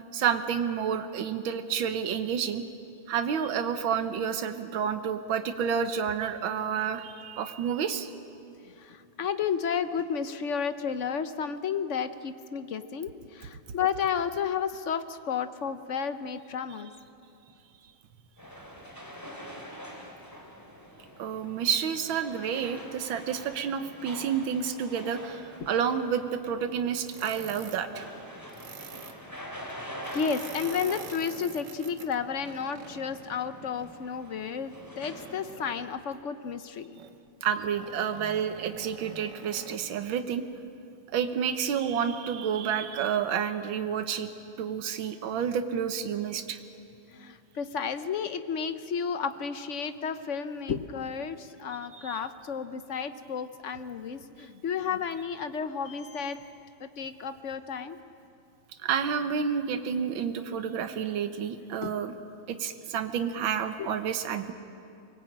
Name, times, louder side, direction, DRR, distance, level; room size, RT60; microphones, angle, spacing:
voice 1, 0.0-2.6 3.1-8.1 21.2-28.1 37.4-40.4 41.1-44.3 44.6-46.6 51.9-52.2 58.8-62.1 62.5-64.5, right 7 dB, 85° right, 8 dB, 1.8 m, -30 dB
voice 2, 8.6-16.9 25.6-25.7 29.7-37.0 47.1-56.5 56.8-58.0 61.8-61.9 63.8-63.9, left 7 dB, 60° left, 10 dB, 0.8 m, -32 dB
sound 1, 18.4-35.8, equal, 10° left, 3.3 m, -45 dB
sound 2, 27.0-27.8 28.5-29.2 30.0-34.0 35.0-36.0 36.9-37.2 37.7-40.1, right 7 dB, 65° right, 1.7 m, -46 dB
24.0 x 20.0 x 8.7 m, 2.6 s
omnidirectional pair, 2.1 m